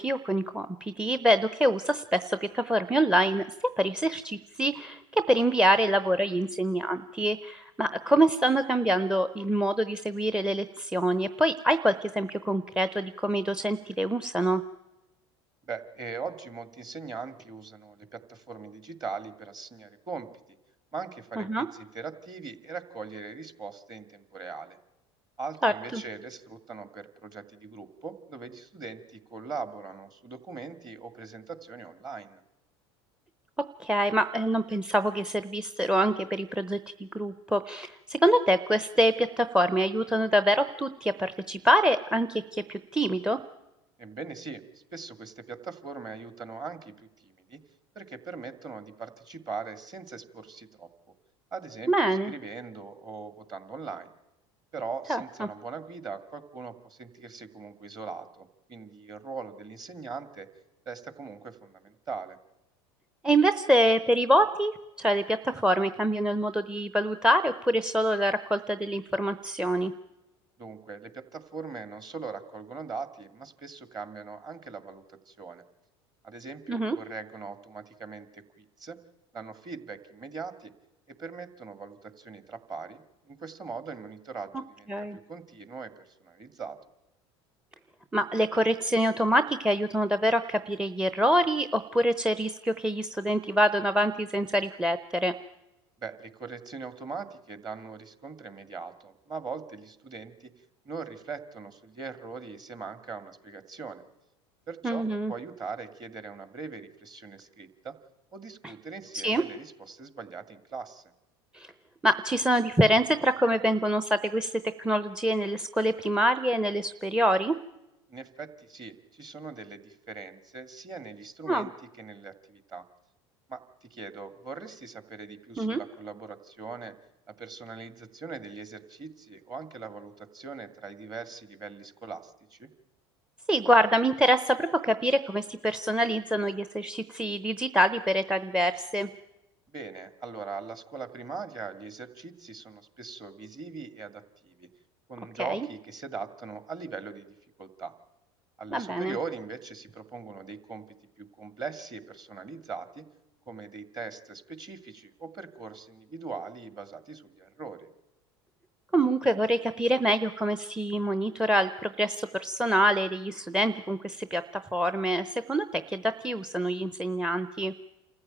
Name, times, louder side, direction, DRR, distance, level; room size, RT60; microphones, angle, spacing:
voice 1, 0.0-3.5 3.8-14.6 21.4-21.7 25.6-26.0 33.8-43.4 51.9-52.3 55.1-55.5 63.2-69.9 76.7-77.0 84.9-85.2 88.1-95.3 104.8-105.3 109.1-109.4 111.5-111.7 112.0-114.5 114.8-117.5 121.5-121.7 125.6-125.8 133.5-139.1 145.4-145.7 148.7-149.2 158.9-164.4 164.7-167.7, right 1 dB, 5° right, 13 dB, 0.7 m, -25 dB
voice 2, 15.6-20.3 20.9-24.8 25.4-32.4 44.0-47.6 48.0-50.9 51.5-54.1 54.7-60.5 60.9-62.4 70.6-75.6 76.2-79.0 79.3-80.7 81.1-86.8 96.0-100.5 100.8-104.0 104.7-108.0 108.3-111.0 118.1-121.7 122.0-122.9 123.5-126.9 127.3-132.7 139.7-144.7 145.1-147.9 148.6-150.8 151.2-153.0 153.5-157.9, right 5 dB, 30° right, 11 dB, 2.2 m, -41 dB
27.0 x 14.5 x 8.9 m, 0.98 s
hypercardioid pair, 80°, 14 cm